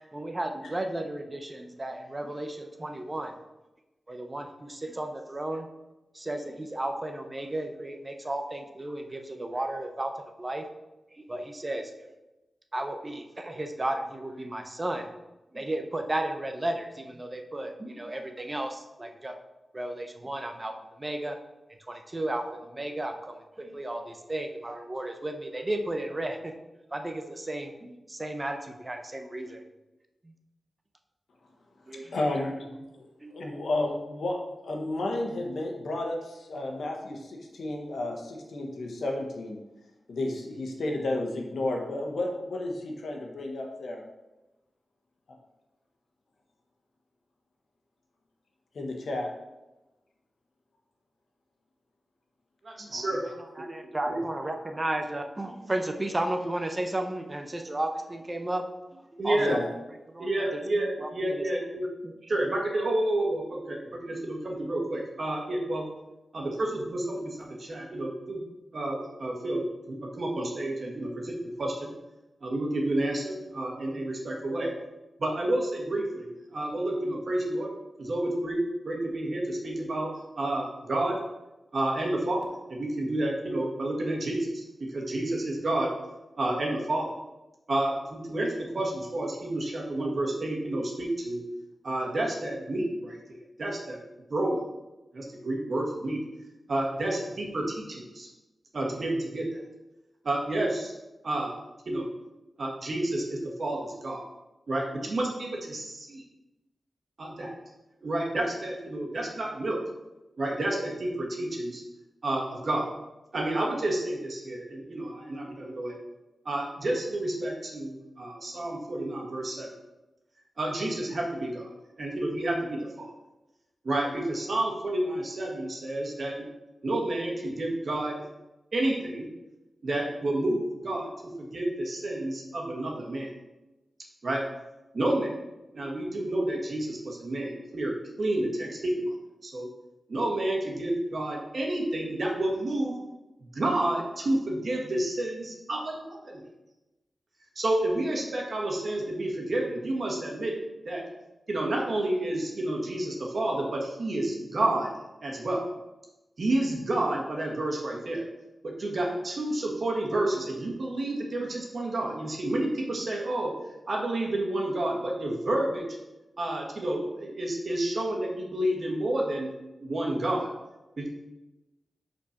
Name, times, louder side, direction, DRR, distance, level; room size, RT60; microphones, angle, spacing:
voice 1, 0.1-3.3 4.1-5.7 6.1-10.7 11.1-11.9 12.7-15.1 15.5-19.4 19.7-21.4 21.9-26.5 26.9-29.7 30.2-30.3 31.9-32.2 33.2-33.4 52.8-58.7 58.9-59.6 60.1-60.5 61.0-61.4 62.0-62.1, right 1 dB, 25° right, 5 dB, 0.7 m, -34 dB
voice 2, 32.1-32.6 32.9-33.1 33.3-34.4 34.6-39.6 40.1-44.0 48.7-49.3 59.4-59.7, left 2 dB, 80° left, 1 dB, 1.3 m, -32 dB
voice 3, 52.6-53.3 54.1-54.2 59.2-59.6 60.2-61.8 62.2-65.9 66.3-68.4 68.7-71.9 72.4-74.7 75.2-77.7 78.0-78.6 78.8-81.1 81.7-85.9 86.4-87.0 87.7-91.4 91.8-93.2 93.6-94.0 94.3-94.6 95.1-96.2 96.7-98.3 98.7-99.5 100.2-100.9 101.2-101.6 101.8-102.1 102.6-104.2 104.7-106.2 107.2-107.5 108.0-109.8 110.4-111.8 112.2-112.9 113.3-116.0 116.4-119.7 120.6-121.7 122.0-123.1 123.8-126.5 126.8-128.2 128.7-129.3 129.8-131.1 131.4-133.3 134.2-134.4 134.9-135.3 135.7-139.1 139.4-139.7 140.1-142.9 143.4-146.4 147.5-150.5 150.8-151.0 151.5-154.9 155.2-155.6 156.4-158.2 158.6-163.5 163.9-165.8 166.4-169.5 169.8-170.5 171.0-171.1, right 1 dB, 55° right, -1 dB, 1.7 m, -30 dB
5.7 x 4.4 x 5.8 m, 1.0 s
wide cardioid pair, 105°, 0 cm